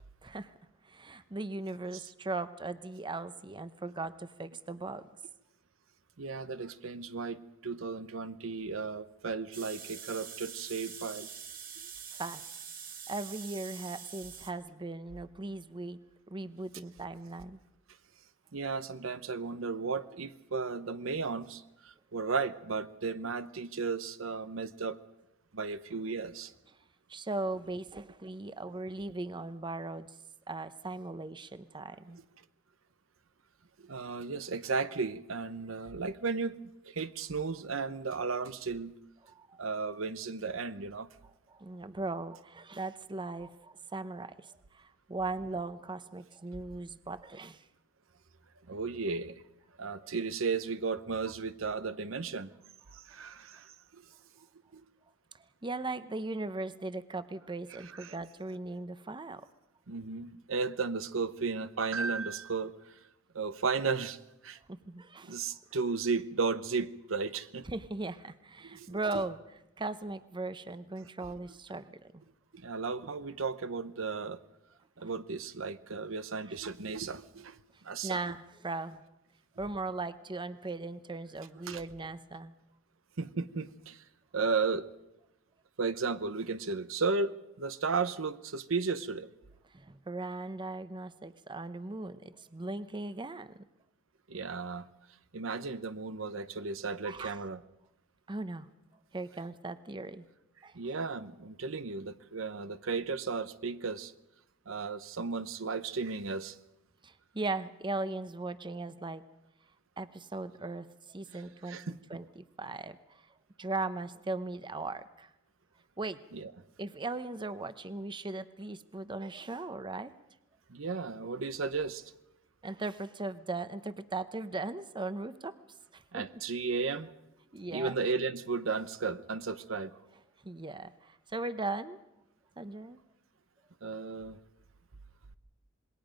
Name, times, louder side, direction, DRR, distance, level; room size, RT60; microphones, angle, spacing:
voice 1, 0.2-0.6 0.8-5.1 12.1-12.4 13.1-16.0 16.3-17.6 25.9-26.0 27.1-30.2 30.5-32.2 39.3-39.7 41.5-47.6 53.2-53.3 55.3-59.5 64.7-65.4 67.6-69.4 69.8-72.2 75.0-75.1 76.5-76.6 78.0-79.0 79.6-82.5 89.7-93.6 97.0-97.4 98.3-98.7 99.1-100.3 100.6-100.9 107.0-109.2 110.0-113.3 113.6-115.3 116.0-116.2 116.8-120.1 122.6-125.6 125.9-126.2 127.5-128.0 130.4-132.0 132.6-133.0, right 2 dB, 25° right, 13 dB, 0.7 m, -38 dB
voice 2, 6.2-11.3 18.5-25.0 25.5-26.5 33.8-36.6 36.9-38.9 39.6-41.1 48.7-49.4 49.8-52.5 52.9-54.0 54.7-54.8 57.7-58.1 59.9-63.0 63.3-64.2 64.4-64.6 65.2-67.7 68.6-69.0 72.5-74.4 75.0-78.2 81.7-81.8 83.2-84.0 84.3-84.9 85.8-89.3 94.3-94.9 95.3-97.6 100.7-104.1 104.7-106.6 111.3-112.0 116.3-116.5 120.7-122.0 126.1-127.1 127.7-129.9 133.8-134.4, right 4 dB, 85° right, 13 dB, 0.9 m, -34 dB
sound 1, 9.5-14.5, right 7 dB, 45° right, 2.1 m, -45 dB
26.5 x 21.0 x 5.2 m, 0.90 s
head